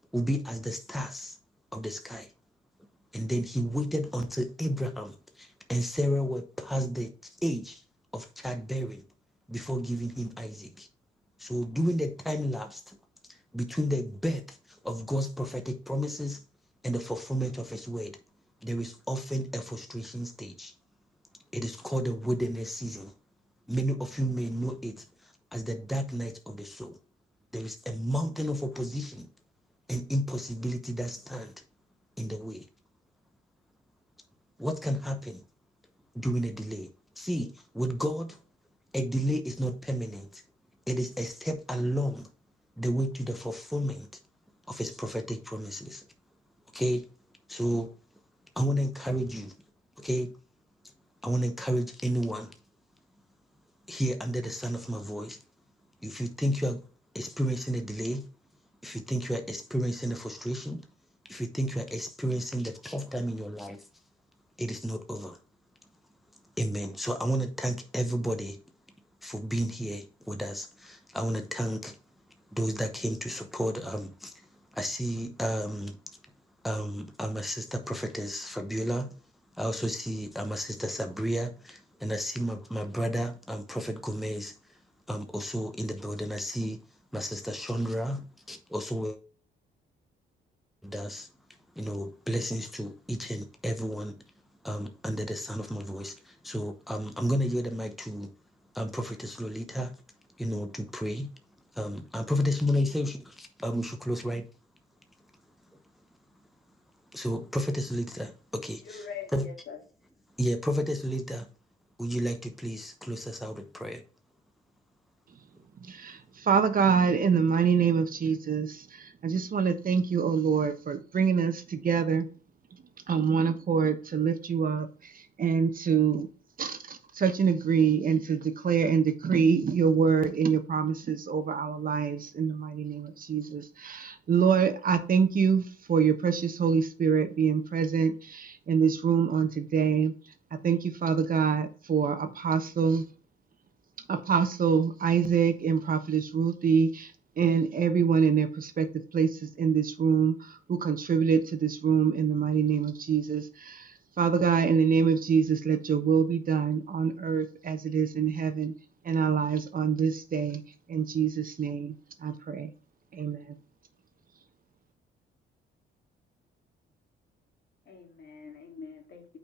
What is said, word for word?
will be as the stars of the sky. And then he waited until Abraham and Sarah were past the age of childbearing before giving him Isaac. So during the time lapse between the birth of God's prophetic promises and the fulfillment of his word, there is often a frustration stage. It is called the wilderness season. Many of you may know it as the dark night of the soul. There is a mountain of opposition and impossibility that stand in the way. What can happen during a delay? See, with God, a delay is not permanent. It is a step along the way to the fulfillment of his prophetic promises. Okay? So, I want to encourage you. Okay? I want to encourage anyone here under the sound of my voice. If you think you are experiencing a delay, if you think you are experiencing a frustration, if you think you are experiencing the tough time in your life, it is not over. Amen. So I want to thank everybody for being here with us. I want to thank those that came to support. Um, I see um, um, my sister prophetess Fabiola. I also see uh, my sister Sabria, and I see my, my brother um, Prophet Gomez um, also in the building. I see my sister Chandra also with us. You know, blessings to each and everyone um, under the sound of my voice. So um, I'm going to yield the mic to um, Prophetess Lolita, you know, to pray. Um, and Prophetess Mona, you say we should, um, we should close, right? So Prophetess Lolita, okay. Right, yes, sir. Yeah, Prophetess Lolita, would you like to please close us out with prayer? Father God, in the mighty name of Jesus, I just want to thank you, O Lord, for bringing us together on one accord to lift you up and to touch and agree and to declare and decree your word and your promises over our lives in the mighty name of Jesus. Lord, I thank you for your precious Holy Spirit being present in this room on today. I thank you, Father God, for Apostle, Apostle Isaac and Prophetess Ruthie and everyone in their prospective places in this room who contributed to this room in the mighty name of Jesus. Father God, in the name of Jesus, let your will be done on earth as it is in heaven in our lives on this day. In Jesus' name, I pray. Amen.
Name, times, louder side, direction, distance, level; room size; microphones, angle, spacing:
voice 1, 0.1-1.4 1.7-2.3 3.1-7.8 8.1-9.0 9.5-10.9 11.4-13.0 13.3-16.4 16.8-18.2 18.6-20.7 21.5-23.1 23.7-27.0 27.5-29.3 29.9-31.6 32.2-32.7 34.6-35.4 36.1-36.9 37.2-38.4 38.9-40.4 40.9-42.3 42.8-44.1 44.7-46.0 46.7-47.1 47.5-47.9 48.6-49.5 50.0-50.3 51.2-52.5 53.9-55.4 56.0-56.9 57.1-58.3 58.8-60.8 61.3-63.8 64.6-65.4 66.6-68.6 69.2-72.0 72.5-76.0 76.6-79.1 79.5-84.8 85.1-86.8 87.1-89.2 90.8-91.3 91.8-94.1 94.6-98.3 98.7-99.9 100.4-101.3 101.7-104.5 107.1-109.5 110.4-111.5 112.0-114.0, equal, ahead, 0.8 m, -32 dB
voice 2, 108.9-109.8 167.9-169.4, left 7 dB, 60° left, 2.1 m, -43 dB
voice 3, 115.8-122.3 123.1-126.3 126.6-140.1 140.5-143.1 144.1-147.1 147.4-153.9 154.2-158.7 159.0-160.6 160.9-161.9 162.2-162.7 163.1-163.5, right 6 dB, 45° right, 1.1 m, -26 dB
5.8 x 4.3 x 5.4 m
cardioid pair, 90°, 20 cm